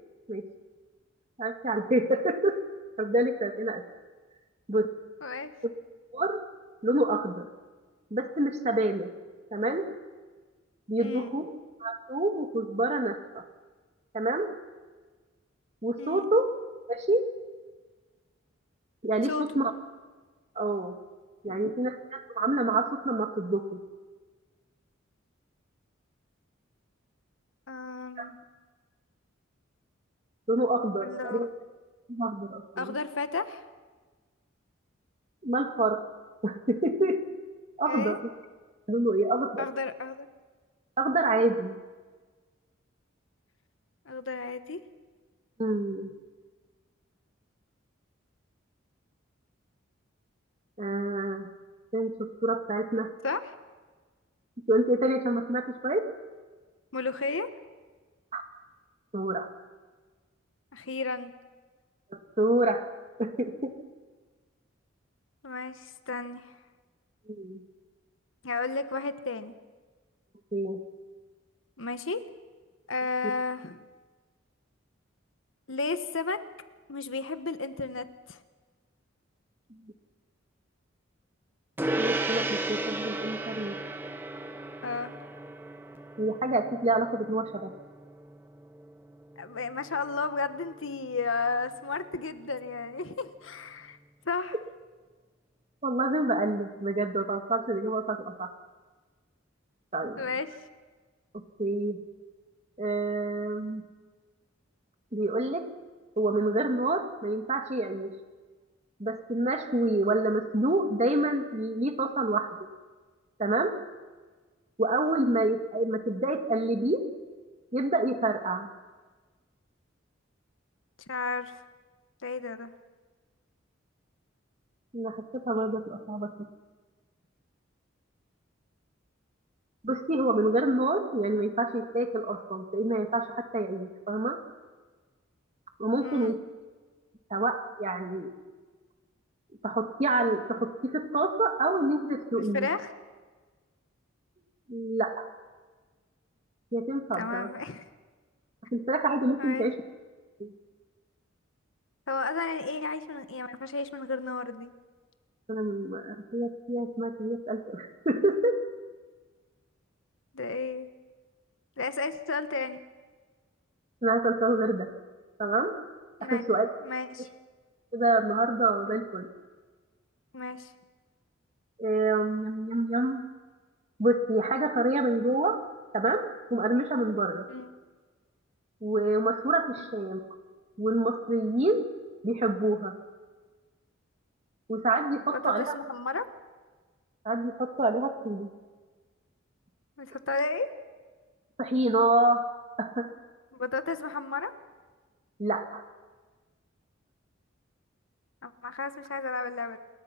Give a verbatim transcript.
ماشي، تعرفي عليا. هبدأ لك أسئلة أسهل. بصي، ماشي. الفخار لونه أخضر بس مش سبانخ، تمام؟ بيطبخوه مع ثوم وكزبرة ناشفة، تمام؟ وصوته ماشي، يعني صوت صوت ما اه يعني في ناس كده بتبقى عاملة معاه صوت لما بتطبخه. آم، لونه أخضر تقريبا، لونه لونه أخضر أصلا. أخضر فاتح. ما الفرق؟ ايه، أخضر. لونه إيه؟ أخضر. أخضر أخضر أخضر عادي. أخضر عادي. امم آه فين الصورة بتاعتنا؟ صح. انت قلت ايه تاني عشان ما سمعتش كويس؟ ملوخية. صورة. أخيرا. صورة. ماشي، استني هقول لك واحد تاني. ماشي. آه... ليه السمك مش بيحب الإنترنت؟ آه. هي حاجة أكيد ليها علاقة بإن هو شبه. ما شاء الله، بجد انتي آه، سمارت جدا يعني. صح. والله زي ما بقلب بجد، متوقعتش الإجابة هتبقى صح. طيب ماشي. أوكي. أم... بيقول لك هو من غير نار ما ينفعش يعيش، بس مشوي ولا مسلوق دايما ليه طاسة لوحده، تمام؟ وأول ما يت... ما تبدأي تقلبيه يبدأ يفرقع. مش عارفة ده ايه ده ده أنا حسيتها برضه تبقى صعبة كده. بصي، هو من غير نار يعني ما ينفعش يتاكل أصلا، لأن ما ينفعش حتى يعيش، فاهمة؟ وممكن مم. سواء يعني تحطيه على تحطيه في الطاسة أو إن أنت تسلقيه. الفراخ. لا، هي تنفع تمام. برضه، بس الفراخ عادي ممكن ماشي. تعيش. هو اصلا يعني ايه يعيش من ايه؟ ما ينفعش يعيش من غير نار دي. أنا من هي فيها سمعت هي سألت. ده ايه ده؟ اسأل سؤال تاني. سمعت سؤال غير ده، تمام؟ آخر ماشي سؤال ماشي كده النهاردة زي الفل. ماشي. يم يم يم بصي، حاجة طرية من جوه، تمام؟ ومقرمشة من بره، مم. ومشهورة في الشام، والمصريين بيحبوها، وساعات بيحطوا بطاطس عليها محمرة. ساعات بيحطوا عليها طحينة. بتحط عليها ايه؟ طحينة. بطاطس محمرة. لا، أما خلاص مش عايزة ألعب اللعبة دي.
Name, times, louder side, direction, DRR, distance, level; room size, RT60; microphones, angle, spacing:
voice 1, 1.4-2.6 3.0-3.8 4.7-4.9 6.1-6.4 6.8-7.5 8.1-9.1 9.5-9.9 10.9-11.5 11.8-13.4 14.1-14.5 15.8-16.5 16.9-17.3 19.0-19.7 20.6-21.0 21.4-23.8 28.2-28.3 30.5-31.5 32.1-33.0 35.4-36.0 36.4-37.3 37.8-38.2 38.9-39.7 41.0-41.8 45.6-46.1 50.8-51.5 51.9-53.1 54.6-56.1 58.3-58.4 59.1-59.5 62.1-62.8 63.2-63.8 67.3-67.6 70.5-70.8 81.9-83.8 86.2-87.7 95.8-98.5 99.9-100.2 101.3-102.0 102.8-103.9 105.1-105.7 106.2-108.1 109.0-112.6 113.4-113.8 114.8-117.1 117.7-118.7 124.9-126.5 129.8-134.4 135.8-136.4 137.3-138.3 139.6-142.7 144.7-145.3 146.7-147.5 148.7-149.8 150.4-150.5 155.5-158.6 164.0-164.9 165.4-165.8 166.2-166.7 167.9-169.3 171.8-173.2 174.0-175.6 175.9-177.5 178.8-180.2 180.8-181.9 182.2-182.9 184.7-185.7 187.3-188.5 191.6-192.4 192.8-193.1 195.4-195.8, right 2 dB, 35° right, 6 dB, 1.8 m, -27 dB
voice 2, 5.2-5.5 11.0-11.4 16.0-16.3 19.3-19.7 21.5-21.7 27.7-28.4 31.0-31.4 32.8-33.7 37.8-38.2 39.6-40.3 44.1-44.8 53.2-53.4 56.9-57.5 60.7-61.3 65.4-66.5 68.4-69.5 71.8-72.2 72.9-73.8 75.7-76.4 76.9-78.4 84.8-85.1 89.4-94.0 94.2-94.6 100.2-100.5 121.1-121.6 122.2-122.7 136.0-136.4 142.4-142.9 147.2-147.8 149.4-149.7 152.1-154.7 160.3-160.9 161.8-162.8 166.2-166.5 166.8-167.3 170.3-170.7 177.5-177.7 185.3-186.3 190.0-190.7 193.6-194.5 198.4-199.8, left 4 dB, 80° left, 11 dB, 1.3 m, -33 dB
Gong, 81.8-91.5, right 2 dB, 10° right, 1.0 m, -36 dB
28.5 x 22.0 x 5.9 m, 1.3 s
head